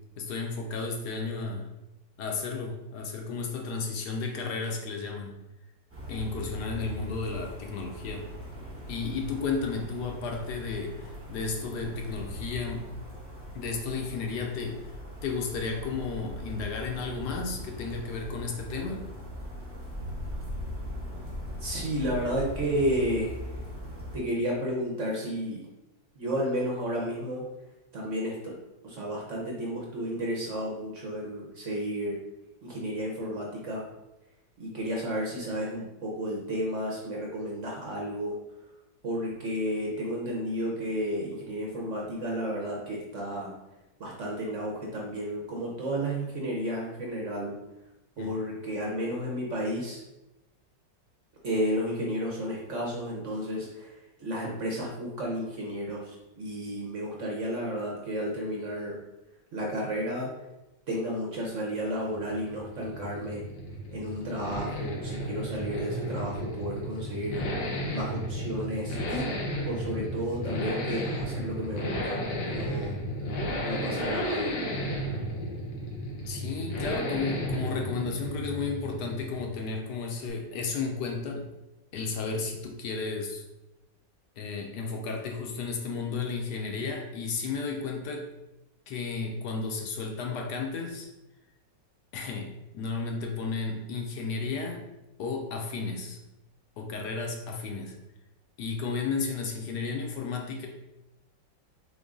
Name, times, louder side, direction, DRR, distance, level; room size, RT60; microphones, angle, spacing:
voice 1, 0.2-1.7 2.2-5.4 6.1-8.3 8.9-12.9 13.5-15.0 15.2-19.1 48.2-48.4 76.3-81.5 81.9-83.4 84.4-88.3 88.9-91.1 92.1-94.8 95.2-96.2 96.8-98.0 98.6-100.7, left 4 dB, 70° left, 2 dB, 1.2 m, -33 dB
sound 1, 5.9-24.2, left 1 dB, 15° right, 0.5 m, -40 dB
voice 2, 21.6-23.3 24.1-25.6 26.2-27.5 27.9-28.6 28.8-32.2 32.6-33.9 34.6-38.4 39.0-43.5 44.0-47.6 48.2-50.0 51.4-59.0 59.5-60.3 60.9-63.4 63.9-67.4 67.9-69.3 69.6-72.9 73.6-74.5, equal, 50° right, -2 dB, 1.0 m, -32 dB
sound 2, 61.9-79.8, equal, 90° left, 1.6 m, -33 dB
3.9 x 3.8 x 3.6 m, 0.96 s
omnidirectional pair, 1.9 m